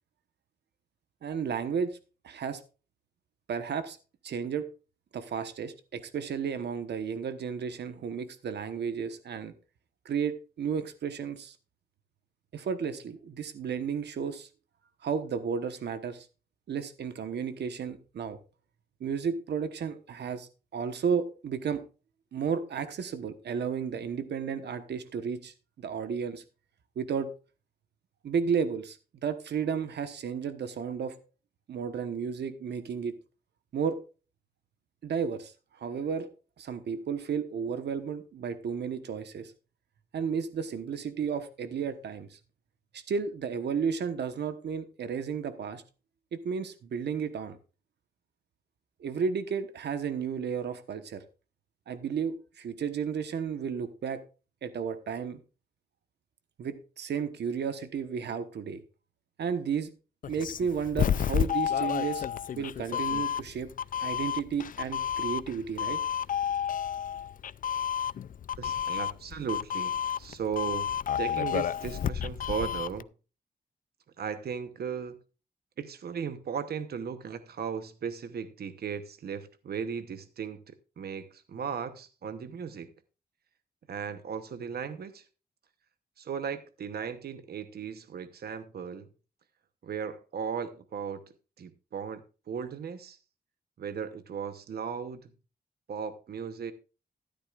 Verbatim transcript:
And language has perhaps changed the fastest, especially among the younger generation who mix the languages and create new expressions effortlessly. This blending shows how the borders matters less in communication now. Music production has also become more accessible, allowing the independent artist to reach the audience without big labels. That freedom has changed the sound of modern music, making it more diverse. However, some people feel overwhelmed by too many choices and miss the simplicity of earlier times. Still, the evolution does not mean erasing the past, it means building it on. Every decade has a new layer of culture. I believe future generation will look back at our time with same curiosity we have today. And this makes me wonder how these Right, right, it changes has the will signature section. continue to shape identity and creativity, right? Yes, absolutely. So, Alright, taking like this that. discussion further, I think uh, it's really important to look at how specific decades left very distinct makes marks on the music and also the language. So, like the nineteen eighties, for example, were all about the bold boldness, whether it was loud, pop music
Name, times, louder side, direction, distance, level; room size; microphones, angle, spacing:
voice 1, 1.2-2.0 2.2-2.6 3.5-4.0 4.2-4.7 5.1-9.5 10.0-11.6 12.5-14.5 15.0-16.3 16.7-18.4 19.0-21.8 22.3-26.4 27.0-27.3 28.2-29.0 29.2-31.1 31.7-33.1 33.7-34.0 35.0-36.3 36.6-39.5 40.1-42.4 42.9-45.8 46.3-47.6 49.0-51.2 51.9-54.2 54.6-55.4 56.6-58.8 59.4-59.9 60.3-62.2 62.6-63.7 64.0-66.0, right 6 dB, 90° right, 1.1 m, -33 dB
Doorbell, 60.2-73.0, left 9 dB, 55° left, 0.4 m, -31 dB
voice 2, 68.6-73.1 74.2-75.2 75.8-82.9 83.9-85.2 86.2-89.1 89.8-91.2 91.6-93.2 93.8-95.3 95.9-96.7, right 7 dB, 70° right, 0.9 m, -36 dB
13.5 x 11.5 x 2.4 m
wide cardioid pair, 150°, 17 cm